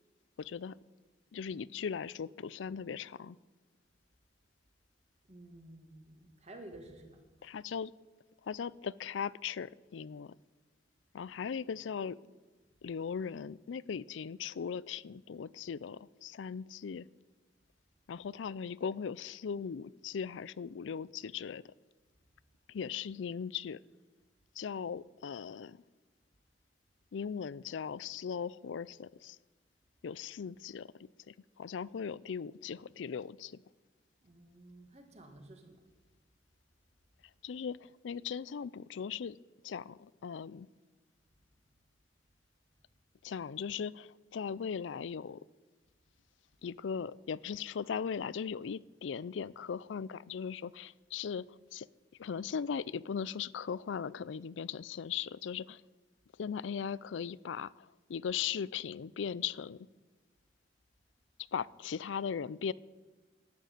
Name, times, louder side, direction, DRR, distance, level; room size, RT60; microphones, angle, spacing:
voice 1, 0.4-0.8 1.3-3.4 7.4-7.9 8.4-10.3 11.1-12.2 12.8-17.1 18.1-21.7 22.7-23.8 24.6-25.8 27.1-29.4 30.0-33.6 37.4-39.4 39.6-40.7 43.2-45.4 46.6-51.9 52.2-55.8 56.4-59.9 61.5-62.7, left 7 dB, 90° left, 21 dB, 0.4 m, -39 dB
voice 2, 5.3-7.5 11.7-12.2 34.2-35.8 41.4-41.7, right 1 dB, 40° right, 5 dB, 2.1 m, -53 dB
11.5 x 9.1 x 9.3 m, 1.2 s
head